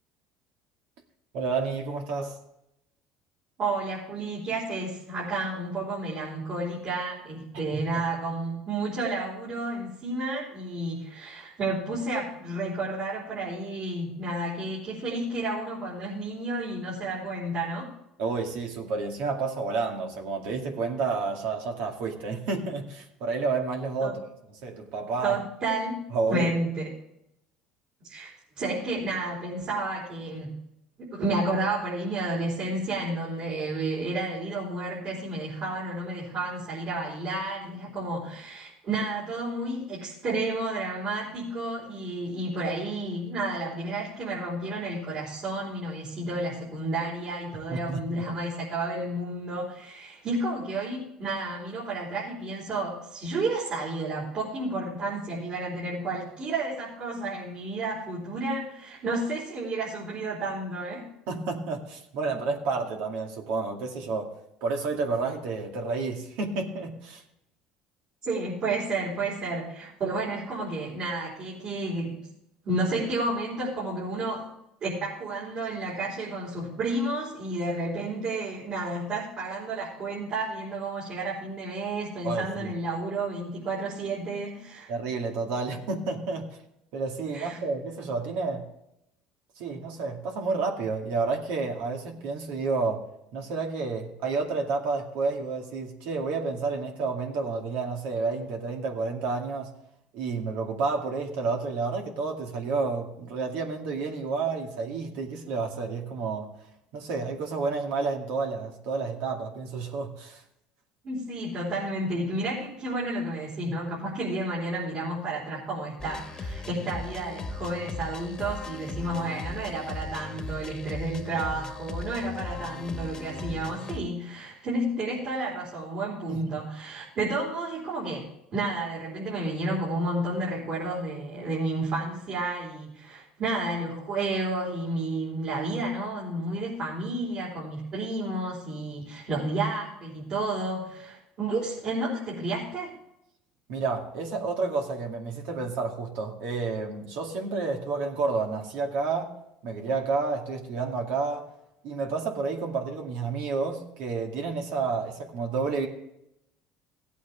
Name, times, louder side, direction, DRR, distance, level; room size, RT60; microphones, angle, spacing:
voice 1, 1.3-2.4 7.7-7.9 18.2-24.2 24.5-25.4 26.1-26.5 47.7-48.2 61.3-64.3 64.6-67.2 82.2-82.7 84.9-86.4 86.9-88.6 89.6-93.0 93.3-99.7 100.1-106.5 106.9-110.4 126.3-126.4 143.7-149.3 149.6-151.5 151.8-155.9, right 4 dB, 75° right, 2 dB, 2.2 m, -30 dB
voice 2, 3.6-17.9 24.0-24.1 25.2-26.0 26.3-26.9 28.0-30.5 31.0-61.0 68.2-72.2 72.6-74.5 74.8-84.9 87.3-87.6 111.0-142.9, right 2 dB, 50° right, -6 dB, 4.2 m, -31 dB
techno live loop, 116.0-124.0, left 3 dB, 25° left, 1.4 m, -37 dB
16.0 x 8.5 x 3.4 m, 0.81 s
supercardioid pair, 105°, 3 cm